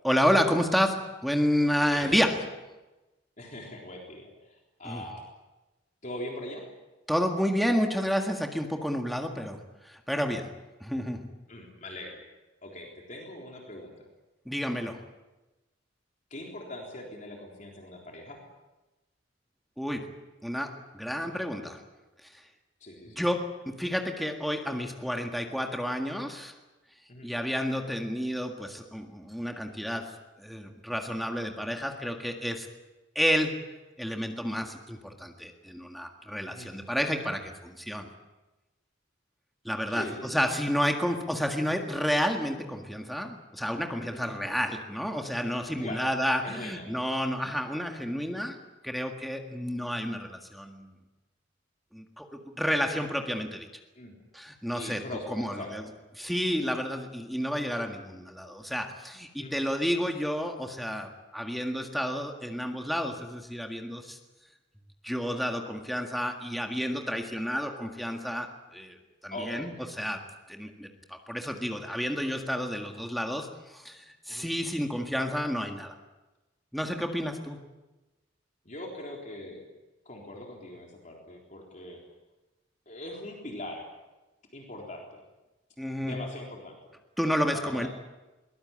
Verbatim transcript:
Hola, hola, ¿cómo estás? Buen ah, día. Buen día. Ah, ¿todo bien por allá? Todo muy bien, muchas gracias. Aquí un poco nublado, pero, pero bien. Mm, me alegro. Ok, te tengo una pregunta. Dígamelo. ¿Qué importancia tiene la confianza en una pareja? Uy, una gran pregunta. Sí, sí, sí. Yo, fíjate que hoy a mis cuarenta y cuatro años y Ujú. habiendo tenido pues u- una cantidad eh, razonable de parejas, creo que es el elemento más importante en una relación de pareja y para que funcione. La verdad, Sí, o sí, sea, sí. si no hay conf o sea, si no hay realmente confianza, o sea, una confianza real, ¿no? O sea, no Claro, simulada, genuina. no no ajá, una genuina, creo que no hay una relación, mm, co relación propiamente dicha. Mm. No Sí, sé, eso ¿tú somos cómo lo ves? totalmente. Sí, la verdad, y y no va a llegar a ningún lado. O sea, y te lo Ujú. digo yo, o sea, habiendo estado en ambos lados, es decir, habiendo s yo dado confianza y habiendo traicionado confianza, eh, también, o Oh. sea, te me me por eso digo, habiendo yo estado de los dos lados, Ujú. sí, sin confianza no hay nada. No sé qué opinas tú. Yo creo que concuerdo contigo en esa parte porque es un pilar importante, Ujú. demasiado importante. ¿Tú no lo ves Una como persona él?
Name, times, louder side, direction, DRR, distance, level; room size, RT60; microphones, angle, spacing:
voice 1, 0.0-2.5 4.9-5.0 7.1-10.5 10.8-11.3 14.5-15.0 19.8-20.1 20.4-21.8 22.2-22.3 23.2-26.5 27.2-32.7 33.2-33.6 34.0-38.1 39.7-48.6 48.8-50.9 51.9-53.7 54.3-55.8 56.2-64.2 65.0-69.0 69.2-70.2 70.5-75.9 76.7-77.6 85.8-86.2 87.2-87.9, equal, ahead, 3 dB, 1.8 m, -30 dB
voice 2, 3.4-5.2 6.0-6.7 11.5-12.2 12.6-14.1 16.3-18.4 21.2-21.4 22.8-23.3 27.1-27.3 36.5-36.7 39.9-40.5 44.1-44.3 45.8-46.1 46.4-46.9 54.0-54.1 54.7-55.9 59.4-59.7 69.3-69.9 74.3-74.5 78.7-79.6 80.0-82.0 82.9-83.8 84.5-85.0 86.0-86.8 87.5-87.9, left 1 dB, 40° left, 0 dB, 3.8 m, -41 dB
22.5 x 20.0 x 8.9 m, 1.1 s
head